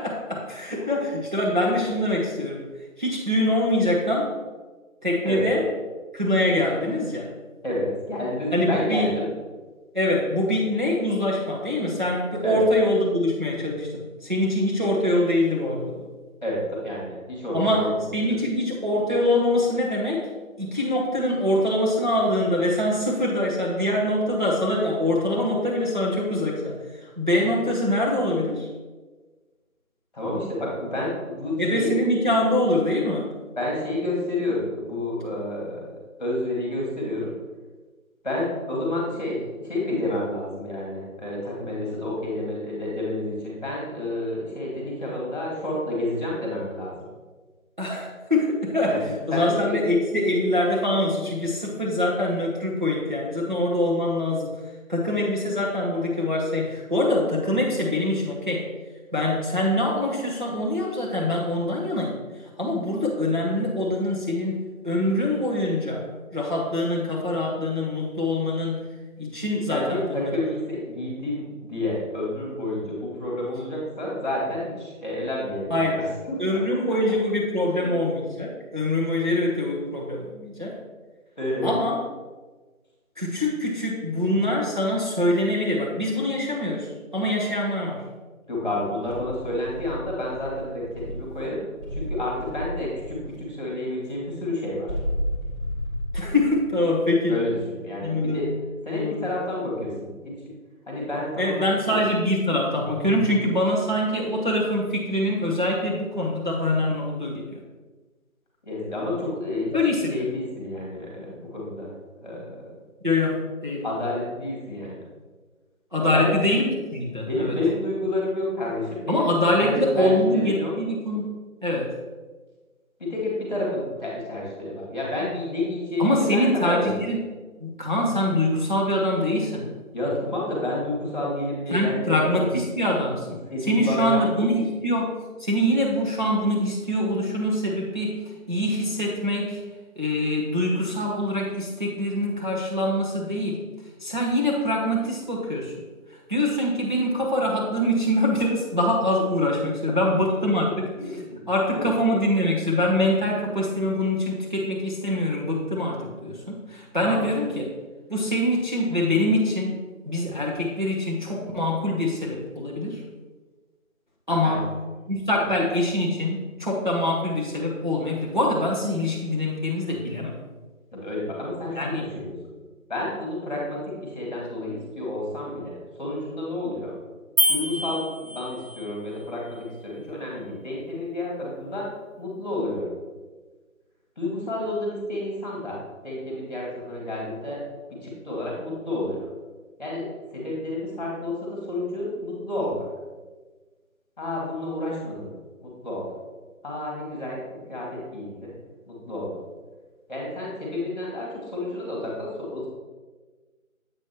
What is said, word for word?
İşte bak ben de şunu demek istiyorum. Hiç düğün olmayacakken teknede kınaya geldiniz ya. Evet. Yani hani bu bir, evet bu bir ne? Uzlaşma değil mi? Sen bir evet. orta yolda buluşmaya çalıştın. Senin için hiç orta yol değildi bu arada. Evet yani hiç orta Ama yol senin için hiç orta yol olmaması ne demek? İki noktanın ortalamasını aldığında ve sen sıfırdaysan diğer nokta da sana yani ortalama nokta bile sana çok uzaksa. B noktası nerede olabilir? Tamam işte bak ben... Bu ebesinin nikahında olur değil mi? Ben şeyi gösteriyorum. Bu e, özveriyi gösteriyorum. Ben o zaman şey şey bir demem lazım yani e, takım elbise de okey demeli, demeniz için. Ben e, şeyde nikahımda şortla gezeceğim demem lazım. Yani, o zaman sen de eksi ellilerde falan olsun. Çünkü sıfır zaten neutral point yani. Zaten orada olman lazım. Takım elbise zaten buradaki varsayım. Bu arada takım elbise benim için okey. Ben sen ne yapmak istiyorsan onu yap zaten. Ben ondan yanayım. Ama burada önemli olanın senin ömrün boyunca rahatlığının, kafa rahatlığının, mutlu olmanın için zaten takım elbise giydin diye ömrün boyunca bu problem olacaksa zaten hiç eğlenmeyelim. Aynen. Ömrün boyunca bu bir problem olmayacak. Ömrün boyunca evet de bu bir problem olmayacak. Evet. Ama küçük küçük bunlar sana söylenebilir. Bak biz bunu yaşamıyoruz ama yaşayanlar var. Yok abi bunlar bana söylendiği anda ben zaten direkt tepkimi koyarım. Çünkü artık ben de küçük küçük söyleyebileceğim bir sürü şey var. Tamam peki. Öyle düşün. Yani bir de sen hep bir taraftan bakıyorsun. Hiç hani ben Evet ben sadece bir taraftan bakıyorum çünkü bana sanki o tarafın fikrinin özellikle bu konuda daha önemli olduğu geliyor. Evet ama çok e, öyleyse değilsin yani bu konuda. Yok yok değil. Adaletli değilsin yani. Adaletli değil. Benim, evet. benim duygularım yok kardeşim. Ama adaletli olduğu gerektiği bir konu. Evet. Bir tek hep bir tarafın tercihleri var. Ya ben ne diyeceğim... Ama senin tercihlerin... Kaan sen duygusal bir adam değilsin. Ya tamam da ben duygusal değilim. Sen pragmatist bir adamsın. Senin şu anda bunu istiyor. Senin yine bu şu an bunu istiyor oluşunun sebebi iyi hissetmek, e, duygusal olarak isteklerinin karşılanması değil. Sen yine pragmatist bakıyorsun. Diyorsun ki benim kafa rahatlığım için ben biraz daha az uğraşmak istiyorum. Ben bıktım artık. Artık kafamı dinlemek istiyorum. Ben mental kapasitemi bunun için tüketmek istemiyorum. Bıktım artık diyorsun. Ben de diyorum ki bu senin için ve benim için, biz erkekler için çok makul bir sebep olabilir. Ama müstakbel eşin için çok da makul bir sebep olmayabilir. Bu arada ben sizin ilişki dinamiklerinizi de bilemem. Tabii öyle bakalım sen yani, ben bunu pragmatik bir şeyden dolayı istiyor olsam bile sonucunda ne oluyor? Duygusaldan istiyorum ya da pragmatik istiyorum. Hiç önemli değil. Denklemin diğer tarafında mutlu oluyorum. Duygusal yoldan isteyen insan da denklemin diğer tarafına geldiğinde bir çıktı olarak mutlu oluyor. Yani sebeplerimiz farklı olsa da sonucu mutlu olmak. Aa bununla uğraşmadım. Mutlu oldum. Aa ne güzel kıyafet giyindi. Mutlu oldum. Yani sen sebebinden daha çok sonucuna da odaklan.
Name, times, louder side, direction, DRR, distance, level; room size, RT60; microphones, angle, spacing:
voice 1, 0.0-2.6 3.0-4.3 5.0-5.6 6.1-7.3 8.5-9.1 9.9-16.1 17.5-17.9 18.1-20.3 20.6-28.7 31.6-33.3 47.8-54.5 54.9-58.7 59.1-62.2 62.6-66.1 66.3-68.9 69.2-70.3 75.7-76.0 76.4-80.8 81.6-82.0 83.2-86.9 87.1-88.0 96.1-97.3 98.0-98.4 98.9-99.2 101.4-107.6 109.7-110.3 113.0-113.8 115.9-117.5 119.1-121.3 121.6-122.0 126.0-127.2 127.6-129.7 131.7-135.1 135.4-138.1 138.5-139.6 140.0-143.6 144.0-145.7 146.1-150.9 151.5-157.7 158.1-159.8 160.1-163.0 164.3-164.7 165.1-170.3 171.7-172.1, left 1 dB, 35° right, -3 dB, 0.8 m, -24 dB
voice 2, 7.6-9.2 12.4-12.6 16.4-18.4 30.1-32.0 33.6-35.9 36.2-37.4 38.2-47.0 48.8-49.8 69.7-76.4 77.7-77.9 81.4-81.8 88.5-91.7 91.9-94.9 97.3-98.5 98.8-100.3 100.9-102.0 108.6-109.7 110.1-111.9 112.2-112.7 113.8-115.0 116.0-116.4 117.3-119.3 119.6-120.7 123.0-127.0 129.9-132.5 133.5-134.6 150.0-150.2 150.7-151.4 151.7-152.2 157.0-157.3 164.4-164.6 170.9-172.4 172.9-177.0 177.5-181.9 182.2-182.9 184.2-185.8 186.0-187.6 187.9-189.3 189.8-192.9 194.2-195.3 195.6-196.1 196.6-198.5 198.9-199.4 200.1-202.7, left 1 dB, 30° left, -4 dB, 2.2 m, -30 dB
Insect, 89.0-91.3 91.8-93.2 94.9-96.5, equal, 20° right, 1.3 m, -31 dB
sound 1, 177.4-178.9, equal, 75° right, 1.3 m, -25 dB
7.9 x 5.7 x 3.0 m, 1.3 s
figure-of-eight pair, 175°, 42 cm